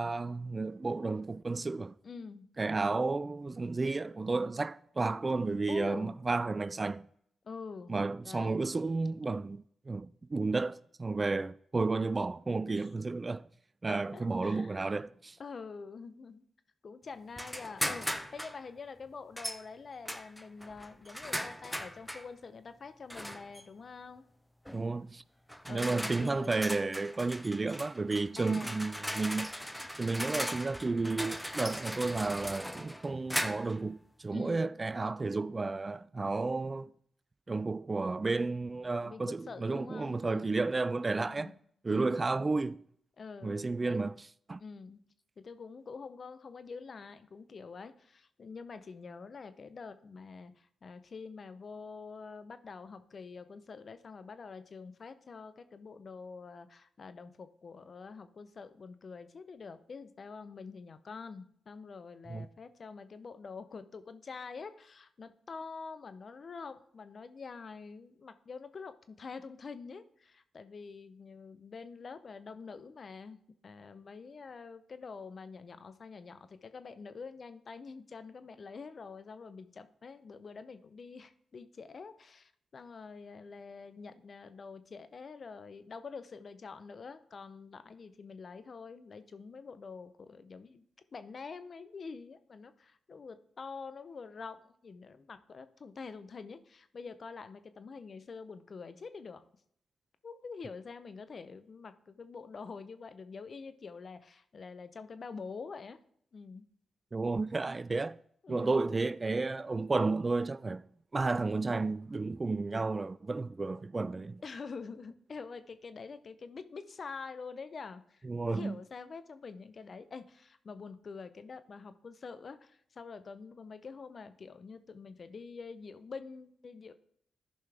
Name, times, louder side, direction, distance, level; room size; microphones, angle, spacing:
voice 1, 0.0-1.9 2.6-7.1 7.9-13.5 13.8-15.4 24.7-25.2 25.7-29.5 30.0-36.9 37.5-41.5 41.8-42.8 43.4-44.2 44.5-44.6 62.3-62.5 107.1-108.2 108.5-110.8 111.1-114.4 118.2-118.8, right 3 dB, 35° right, 0.3 m, -32 dB
voice 2, 2.0-2.5 5.7-6.2 7.4-8.6 12.7-12.9 13.9-14.9 15.4-16.4 16.8-24.2 25.7-26.6 28.4-28.8 34.3-34.8 39.0-40.6 41.2-41.6 41.9-42.5 43.2-44.0 44.6-90.8 91.1-99.4 100.2-106.0 106.3-106.7 108.4-108.8 114.4-126.9, left 5 dB, 55° left, 0.7 m, -46 dB
sound 1, 17.4-18.6 19.4-19.6 20.1-22.3 23.1-23.6 24.7-24.9 25.5-33.8, equal, ahead, 0.7 m, -38 dB
13.5 x 5.5 x 3.5 m
supercardioid pair, 40°, 0 cm